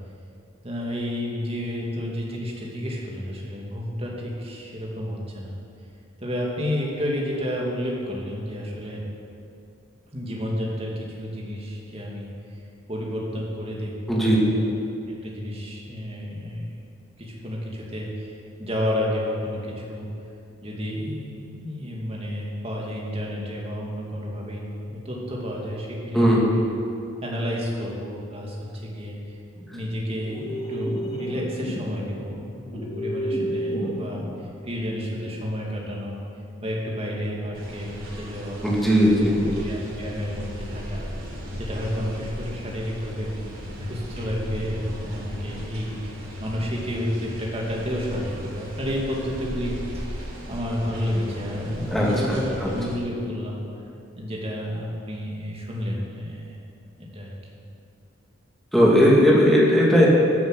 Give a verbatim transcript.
তা এই যে তোর যে জিনিসটা জিজ্ঞেস করলেন আসলে ঘুমটা ঠিক সেরকম হচ্ছে না। তবে আপনি একটু আগে যেটা উল্লেখ করলেন যে আসলে জীবনযাত্রার কিছু জিনিসকে আমি পরিবর্তন করে দেখব। জি, একটা জিনিস অ্যা কিছু কোনো কিছুতে যাওয়ার আগে বা কোনো কিছু যদি ই মানে পাওয়া যায় ইন্টারনেটে বা অন্য কোনোভাবে তথ্য পাওয়া যায় সেগুলো হুম, একটু এনালাইজ করব। প্লাস হচ্ছে গিয়ে নিজেকে একটু রিল্যাক্সের সময় দিব। মানে পরিবারের সাথে বা প্রিয়জনের সাথে সময় কাটানো বা একটু বাইরে পার্কে ঘুরতে যাওয়া জি, জি, বা ব্যায়াম ব্যায়ামের মধ্যে থাকা। যেটা হয়তো আমাকে শরীর শারীরিকভাবে সুস্থ রাখবে এবং আমাকে এই মানসিক এই উদ্বেগটা কাটাতেও সাহায্য করবে। আপনার এই পদ্ধতিগুলি আমার ভালো লেগেছে। আর আমি আচ্ছা, যেটা প্রথম এ আচ্ছা। উল্লেখ করলাম যেটা আপনি শুনলেন, অ্যা এটা আরকি। তো এ এ এ এটাই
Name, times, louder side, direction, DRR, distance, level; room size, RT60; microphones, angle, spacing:
voice 1, 0.6-5.6 6.2-9.0 10.1-12.3 12.9-14.7 15.2-16.7 17.2-20.1 20.6-26.7 27.2-29.4 29.7-34.2 34.6-36.2 36.6-39.1 39.4-41.1 41.6-43.3 43.8-50.2 50.5-53.6 54.2-56.6 57.0-57.6, equal, 30° right, -3 dB, 2.4 m, -31 dB
voice 2, 14.1-14.7 26.1-26.4 38.6-39.5 51.9-52.7 58.7-60.1, equal, ahead, -6 dB, 2.5 m, -18 dB
sound 1, 29.6-35.3, equal, 30° left, 1.8 m, -32 dB
sound 2, 37.5-53.0, equal, 90° right, 3.3 m, -36 dB
14.0 x 8.1 x 6.5 m, 2.5 s
head